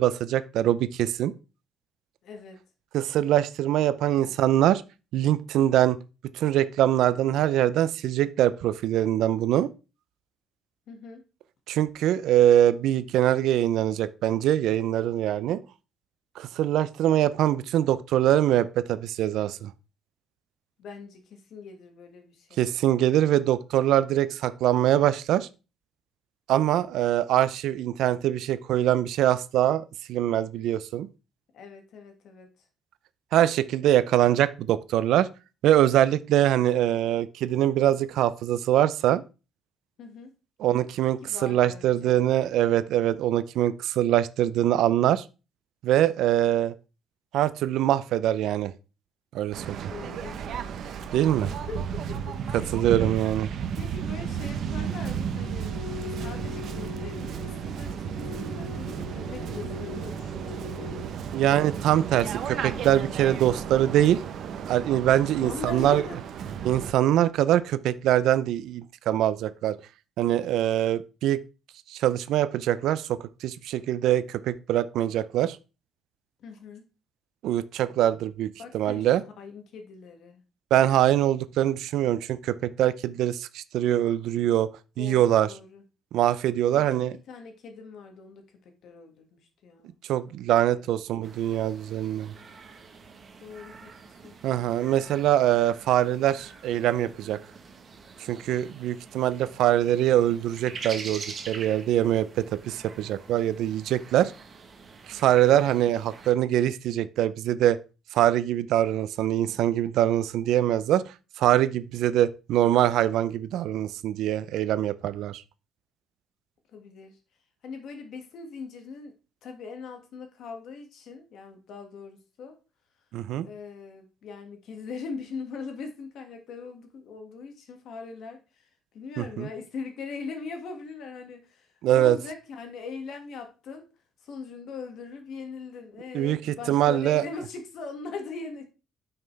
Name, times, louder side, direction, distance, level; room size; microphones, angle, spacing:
voice 1, 0.0-1.3 2.9-4.8 5.1-6.0 6.3-9.7 11.7-15.6 16.4-19.7 22.6-25.5 26.5-31.1 33.3-35.3 35.6-39.2 40.6-45.2 45.8-46.7 47.3-48.7 49.3-49.9 51.1-51.5 52.5-53.5 61.3-64.2 64.7-66.0 66.6-69.8 70.2-71.4 71.9-75.6 77.4-79.2 80.7-84.7 85.0-85.5 86.1-87.1 90.1-92.3 94.4-97.4 98.3-104.3 105.1-107.8 108.1-111.0 111.4-115.4 123.1-123.5 129.2-129.5 131.8-132.2 136.1-137.2, right 12 dB, 80° right, 0.5 m, -23 dB
voice 2, 2.2-2.6 10.9-11.2 20.8-22.6 31.5-32.5 40.0-40.3 41.2-42.2 49.9-50.4 51.1-53.1 53.8-55.7 56.0-61.2 65.4-66.2 76.4-76.9 78.6-80.4 85.0-85.8 86.7-89.9 90.7-90.9 93.4-93.9 94.2-94.3 116.7-117.2 117.6-119.1 119.4-122.6 123.4-133.9 134.2-138.7, left 4 dB, 60° left, 1.9 m, -41 dB
Waves surf, 49.5-66.9, right 7 dB, 55° right, 0.8 m, -33 dB
sound 1, 55.3-61.1, left 13 dB, 80° left, 1.1 m, -42 dB
sound 2, 91.2-106.3, right 5 dB, 35° right, 1.2 m, -45 dB
9.2 x 5.9 x 3.3 m
cardioid pair, 155°, 0 cm